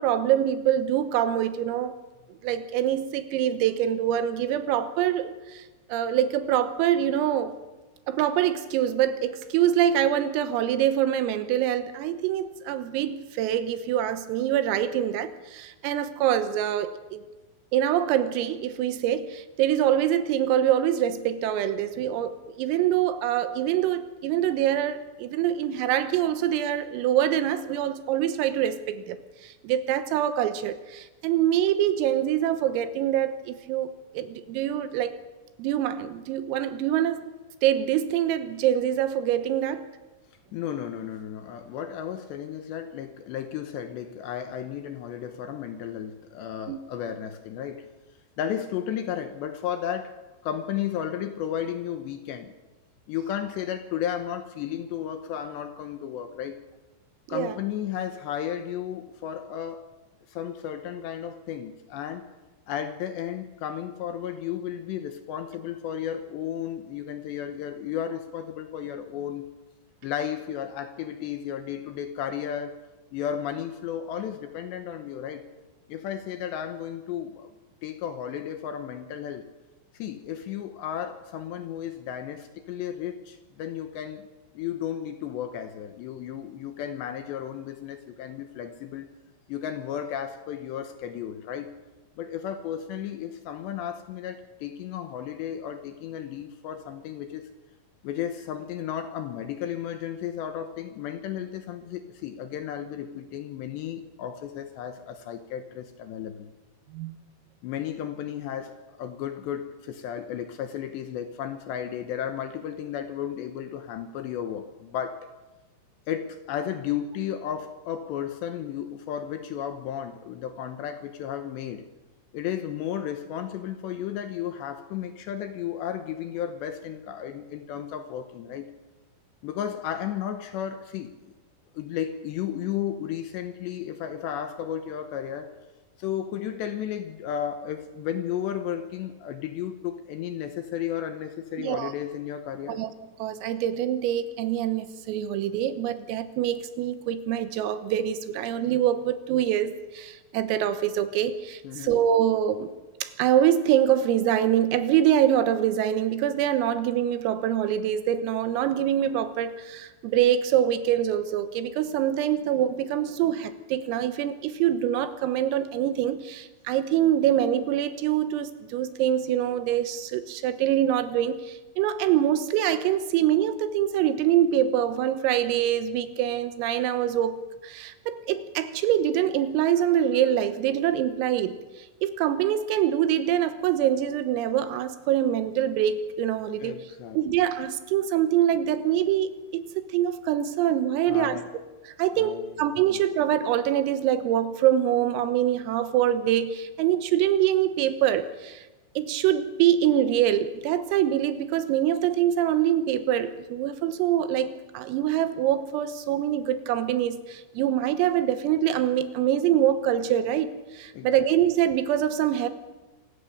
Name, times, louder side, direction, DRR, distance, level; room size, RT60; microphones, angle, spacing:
voice 1, 0.0-2.0 2.4-5.6 5.9-7.6 8.1-17.2 17.7-29.2 29.4-35.1 35.6-37.3 37.6-39.9 46.7-46.8 57.3-57.6 106.9-107.2 141.6-141.9 142.7-142.9 143.2-152.7 153.0-177.4 177.6-191.4 192.0-198.7 199.0-212.5, right 11 dB, 90° right, 11 dB, 3.8 m, -24 dB
voice 2, 40.5-47.9 48.4-50.1 50.4-52.5 53.1-56.6 57.3-59.9 60.3-62.3 62.7-69.5 70.0-72.8 73.1-75.4 75.9-77.5 77.8-79.5 79.9-84.2 84.5-89.1 89.5-91.7 92.2-97.5 98.0-106.5 107.6-115.3 116.1-121.8 122.3-128.7 129.4-131.3 131.7-135.5 136.0-142.8 151.6-152.1 186.6-187.3 191.1-191.5 192.1-193.0 210.9-211.3, left 9 dB, 75° left, 8 dB, 2.8 m, -33 dB
26.5 x 16.0 x 6.8 m, 1.1 s
omnidirectional pair, 5.9 m